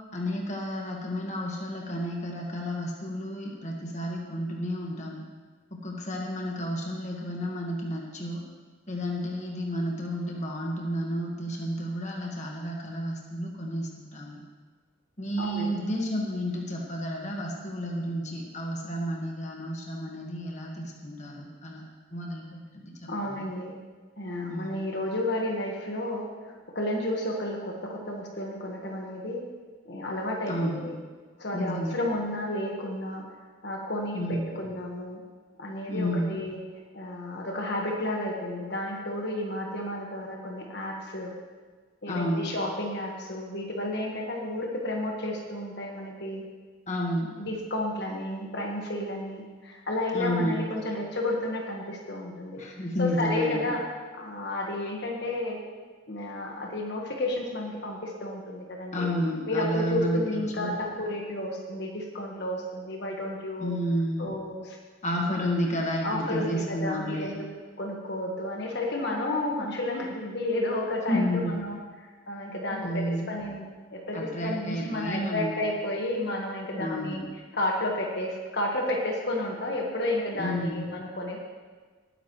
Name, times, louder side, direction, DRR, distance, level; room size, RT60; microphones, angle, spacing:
voice 1, 0.1-5.2 5.7-8.4 8.9-14.4 15.2-21.8 22.1-23.5 24.5-24.8 30.5-30.8 31.5-32.0 34.1-34.5 35.9-36.3 42.1-42.5 46.9-47.3 50.1-50.7 52.6-53.7 58.9-60.7 63.6-64.3 65.0-67.3 71.1-71.6 72.7-73.3 74.1-75.6 76.8-77.2 80.3-80.8, equal, 35° left, -1 dB, 1.6 m, -31 dB
voice 2, 15.4-15.9 23.1-23.8 24.2-29.4 29.8-31.0 31.4-33.2 33.6-35.2 35.6-36.6 36.9-41.3 42.0-46.5 47.4-52.6 53.0-53.8 54.1-55.6 56.1-59.1 59.5-63.7 64.2-64.8 65.2-65.5 66.0-67.4 67.8-71.8 72.3-77.2 77.5-81.4, left 1 dB, 55° left, -1 dB, 1.5 m, -32 dB
19.5 x 9.8 x 3.2 m, 1.4 s
head